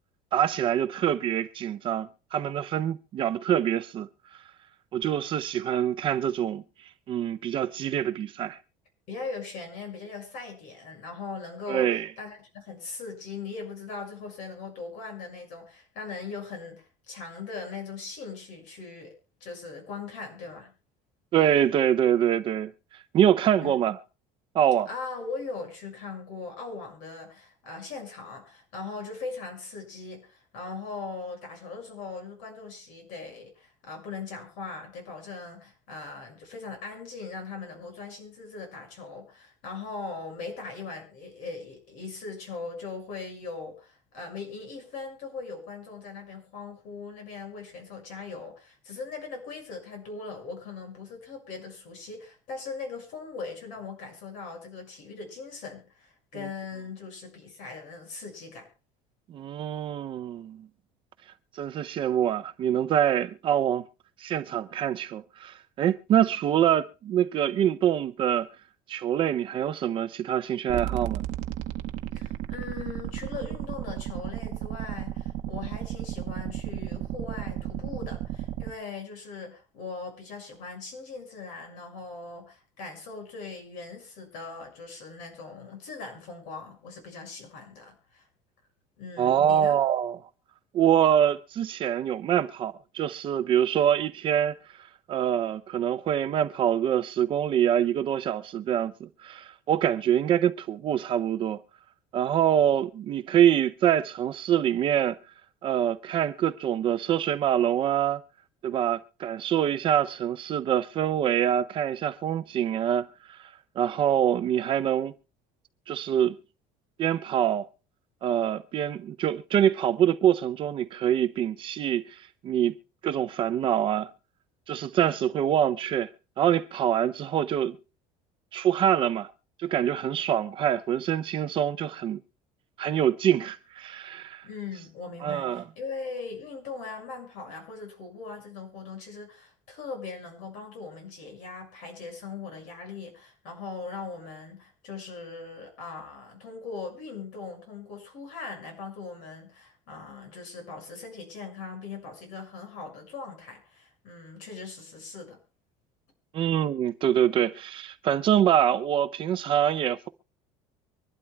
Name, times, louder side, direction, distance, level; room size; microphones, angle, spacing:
voice 1, 0.3-4.1 4.9-6.6 7.1-8.6 11.7-12.1 21.3-22.7 23.1-24.0 24.5-24.9 56.4-56.5 59.3-60.7 61.5-63.8 64.2-68.5 68.9-71.2 89.2-90.2 90.7-94.5 95.1-101.6 102.1-105.2 105.6-108.2 108.6-113.4 113.8-115.1 115.9-116.4 117.0-117.7 118.2-122.8 123.0-124.1 124.7-126.1 126.4-127.8 128.5-129.3 129.6-132.2 132.8-134.5 135.2-135.6 156.3-160.1, right 10 dB, 35° right, 0.5 m, -25 dB
voice 2, 9.1-11.9 12.2-19.1 19.4-20.7 23.6-23.7 24.9-58.7 72.1-88.2 89.0-89.8 134.4-155.4, left 4 dB, 60° left, 6.1 m, -40 dB
sound 1, 70.7-78.7, right 13 dB, 50° right, 1.0 m, -34 dB
24.5 x 12.0 x 2.3 m
cardioid pair, 170°, 15 cm